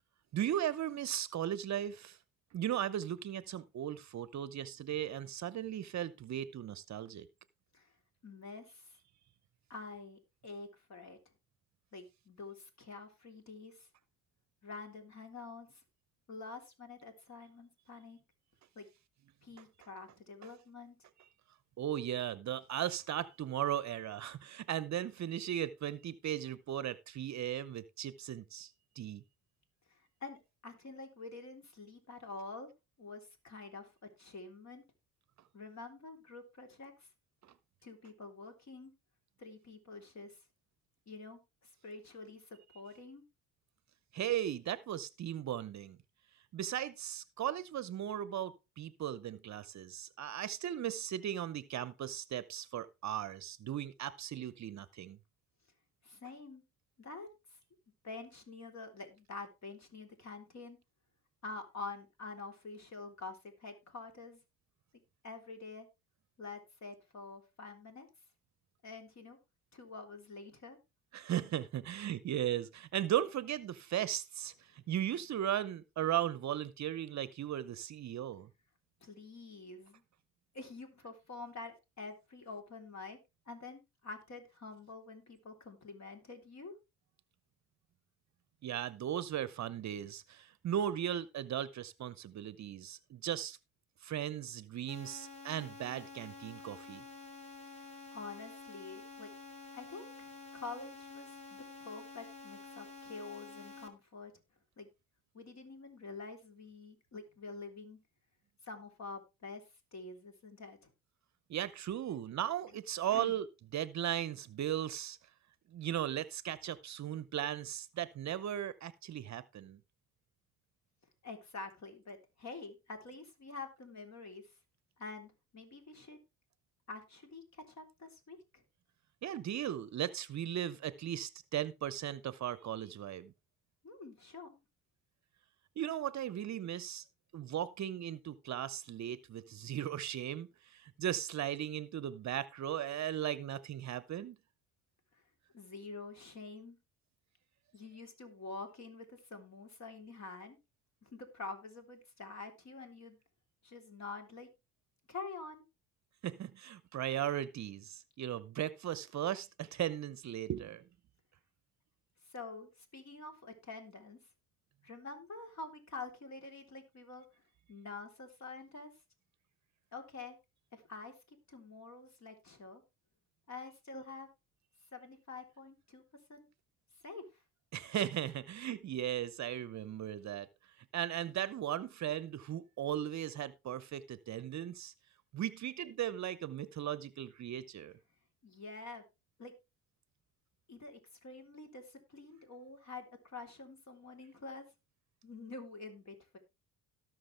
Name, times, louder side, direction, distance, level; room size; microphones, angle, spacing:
voice 1, 0.3-2.2 2.5-7.3 21.8-28.7 29.0-29.2 37.4-37.5 44.1-46.0 46.5-55.2 71.1-78.5 88.6-93.6 94.0-97.0 111.5-113.5 113.7-115.2 115.7-119.8 129.2-133.3 135.8-137.0 137.3-144.4 156.2-160.8 177.7-180.5 180.9-184.9 185.3-187.9, right 11 dB, 45° right, 0.8 m, -37 dB
voice 2, 8.2-9.0 9.7-11.2 11.9-13.9 14.6-15.8 16.3-18.2 18.8-18.9 19.4-21.0 29.9-32.7 33.0-33.9 34.2-34.8 35.5-37.1 37.8-38.9 39.4-40.4 41.1-43.2 56.0-56.6 57.0-57.6 58.0-60.8 61.4-64.4 65.2-65.9 66.4-68.1 68.8-69.4 69.7-70.8 79.0-80.0 80.5-83.2 83.5-86.8 97.7-99.3 99.7-104.3 104.8-104.9 105.3-108.0 108.6-109.6 109.9-110.9 113.1-113.4 121.2-124.6 125.0-126.2 126.9-128.6 133.8-134.6 145.1-145.2 145.5-146.8 147.7-150.6 151.0-153.2 153.6-154.5 155.1-155.6 162.2-164.2 164.8-167.4 167.7-168.9 169.9-170.4 170.7-172.8 173.5-174.3 174.9-176.0 176.3-176.5 177.0-177.4 188.4-189.0 189.4-189.5 190.7-194.7 195.2-196.4, left 3 dB, 45° left, 3.5 m, -47 dB
sound 1, 94.9-103.9, left 4 dB, 15° left, 3.0 m, -50 dB
17.5 x 6.2 x 3.3 m
hypercardioid pair, 55°, 39 cm